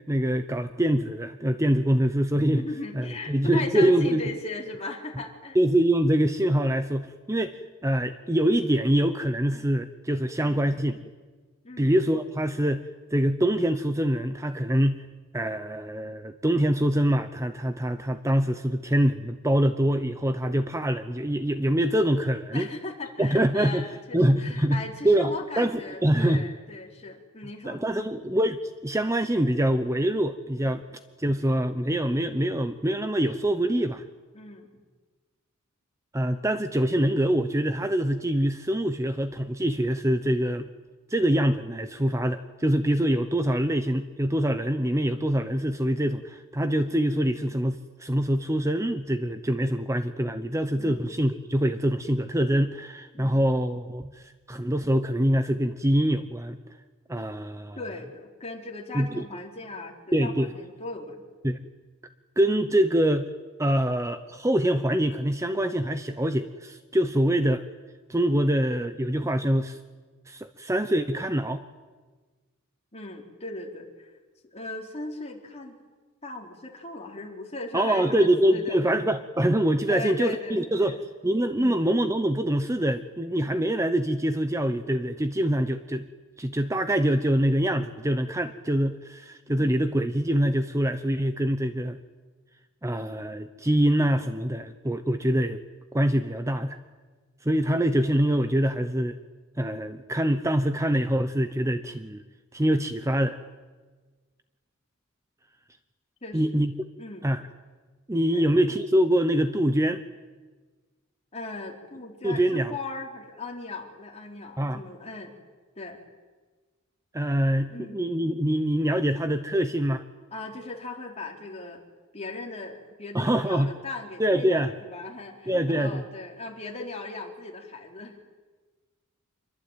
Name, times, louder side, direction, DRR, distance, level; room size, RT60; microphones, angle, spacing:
voice 1, 0.1-2.6 2.9-4.2 5.5-11.0 11.8-12.8 13.1-15.0 15.3-22.7 23.2-23.8 24.1-26.5 27.6-30.8 31.2-34.0 36.1-40.7 41.1-56.6 57.1-57.8 58.9-59.2 60.1-60.5 61.4-61.6 62.4-63.3 63.6-67.6 68.1-69.8 70.3-71.6 77.7-81.0 81.2-86.1 86.4-92.0 92.8-95.6 95.9-96.8 97.4-99.2 99.6-102.2 102.5-103.4 106.3-106.7 107.2-107.4 108.1-110.0 112.2-112.7 114.6-114.8 117.1-120.0 123.1-123.7 124.2-124.7 125.5-126.0, right 1 dB, 15° right, 10 dB, 0.9 m, -24 dB
voice 2, 2.4-5.6 10.4-10.7 11.6-11.9 22.5-28.1 34.3-34.8 50.8-51.1 53.1-53.5 57.8-61.2 72.9-74.1 74.4-75.8 76.2-79.0 79.9-81.0 81.5-81.9 89.5-89.8 106.2-106.6 107.0-107.3 108.3-108.4 111.3-115.3 115.8-116.0 117.7-118.0 120.3-121.8 122.1-128.2, left 2 dB, 30° left, 1 dB, 4.2 m, -38 dB
26.5 x 23.5 x 9.2 m, 1.4 s
head